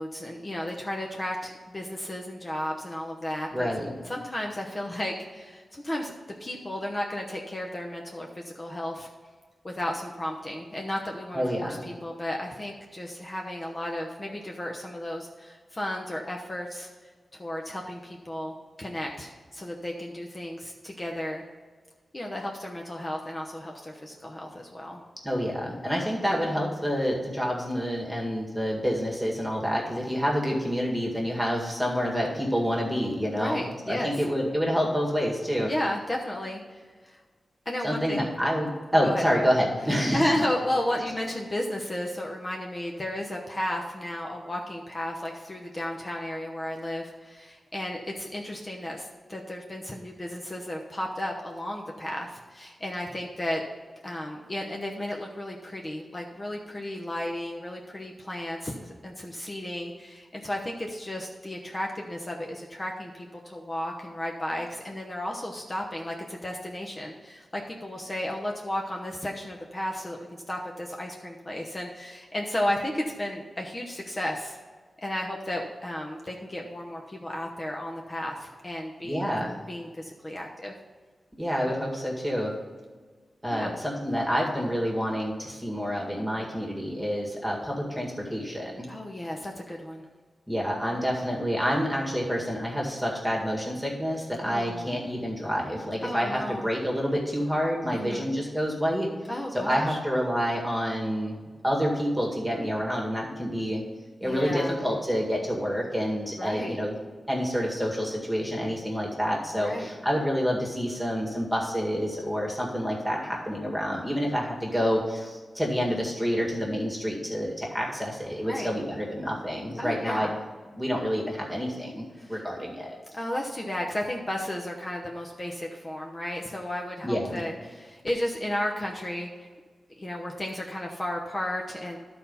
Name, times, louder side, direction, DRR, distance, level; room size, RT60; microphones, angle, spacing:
voice 1, 0.0-3.7 4.0-6.1 6.4-9.1 9.6-16.9 17.4-21.4 22.1-25.0 33.4-34.2 35.6-37.2 37.6-38.3 39.0-39.2 40.1-53.6 54.0-74.6 75.0-79.3 79.7-80.7 83.5-83.7 88.9-90.0 94.4-94.9 96.0-96.7 97.9-98.3 99.3-100.0 104.2-104.8 106.4-106.9 109.5-109.9 118.4-118.8 119.8-120.4 122.2-122.4 123.1-129.5 130.0-132.0, left 1 dB, 30° left, -1 dB, 0.9 m, -33 dB
voice 2, 3.5-3.9 11.3-11.8 25.2-35.7 37.8-40.2 79.0-79.5 81.4-82.5 83.4-88.9 90.5-99.1 99.5-101.4 101.6-103.8 104.2-106.9 107.3-120.4 120.7-122.9 127.0-127.4, equal, 5° right, -2 dB, 2.0 m, -28 dB
11.5 x 4.3 x 5.5 m, 1.5 s
wide cardioid pair, 85°, 0 cm